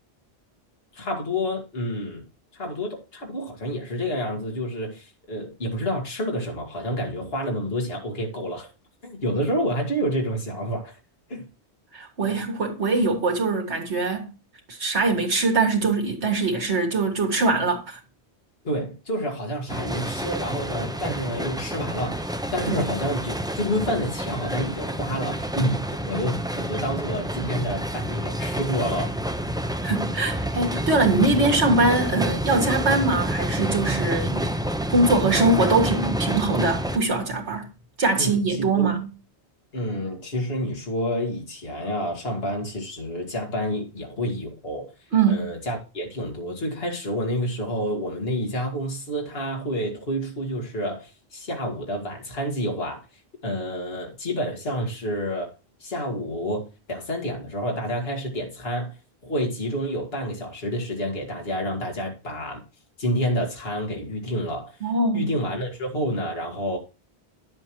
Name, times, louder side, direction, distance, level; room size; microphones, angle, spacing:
voice 1, 0.9-2.2 2.5-8.7 9.0-11.0 11.3-11.4 18.6-29.2 38.2-38.9 39.7-44.9 45.3-53.0 53.4-55.5 55.8-58.9 59.2-62.6 63.0-66.8, equal, 65° left, 2.2 m, -29 dB
voice 2, 11.9-14.3 14.7-18.0 22.7-22.8 29.8-34.5 34.9-37.6 38.0-39.1 45.1-45.5 64.8-65.2, right 3 dB, 85° right, 2.2 m, -22 dB
sound 1, 19.7-37.0, equal, 5° right, 0.3 m, -28 dB
10.0 x 7.6 x 3.0 m
omnidirectional pair, 1.1 m